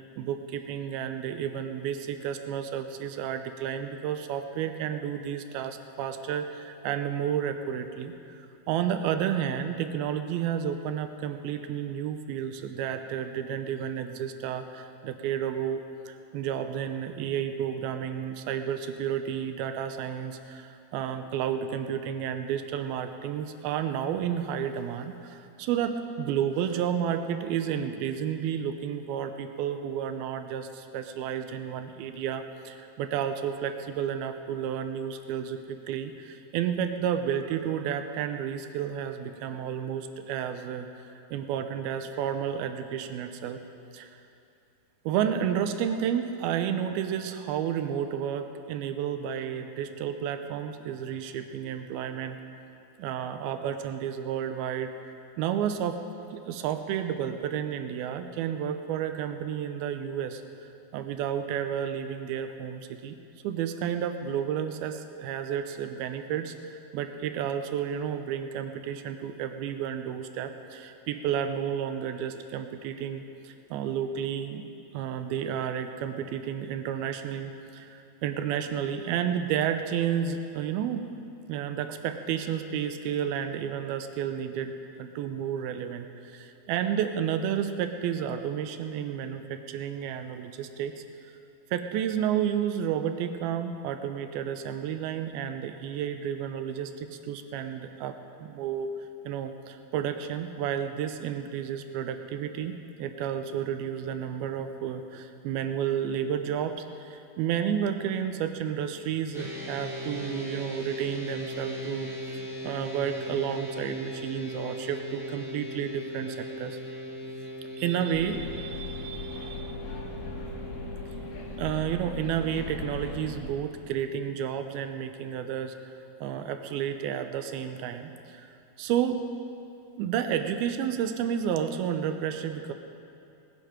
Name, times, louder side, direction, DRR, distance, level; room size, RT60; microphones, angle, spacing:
voice 1, 0.2-15.8 16.1-43.6 43.9-44.1 45.1-52.4 53.0-54.9 55.4-56.0 56.3-60.4 60.9-63.2 63.4-74.7 74.9-81.1 81.5-84.7 85.0-90.9 91.7-98.2 98.4-98.9 99.3-116.8 117.8-119.8 121.6-125.9 126.2-128.5 128.8-129.2 130.0-132.7, right 9 dB, 80° right, 8 dB, 2.5 m, -31 dB
sound 1, 109.3-121.5, left 1 dB, 5° right, 0.5 m, -39 dB
sound 2, 118.1-123.4, left 3 dB, 75° left, 3.2 m, -39 dB
18.5 x 10.5 x 5.0 m, 2.6 s
omnidirectional pair, 4.6 m